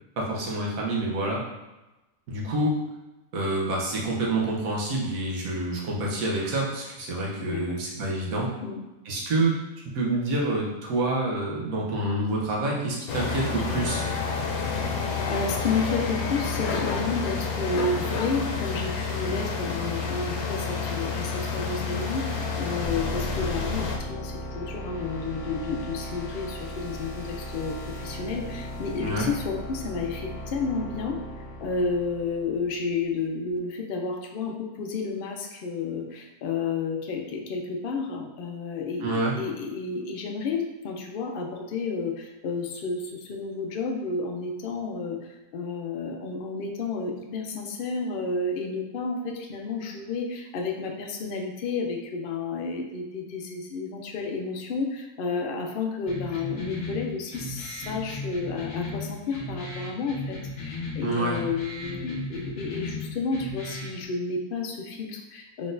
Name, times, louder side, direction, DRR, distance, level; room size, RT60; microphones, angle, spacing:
voice 1, 0.2-1.4 2.3-2.8 3.3-8.5 9.0-9.6 9.8-14.0 29.0-29.3 39.0-39.4 61.0-61.4, right 2 dB, 75° right, -3 dB, 1.3 m, -27 dB
voice 2, 7.4-7.8 8.6-8.8 15.3-31.2 31.6-45.2 45.5-65.7, left 4 dB, 70° left, 2 dB, 0.5 m, -31 dB
sound 1, 13.1-24.0, left 4 dB, 90° left, 1.1 m, -29 dB
sound 2, 22.8-32.6, equal, 10° right, 0.6 m, -37 dB
sound 3, 56.1-64.0, left 2 dB, 45° left, 1.5 m, -36 dB
3.9 x 3.7 x 2.5 m, 1.0 s
omnidirectional pair, 1.5 m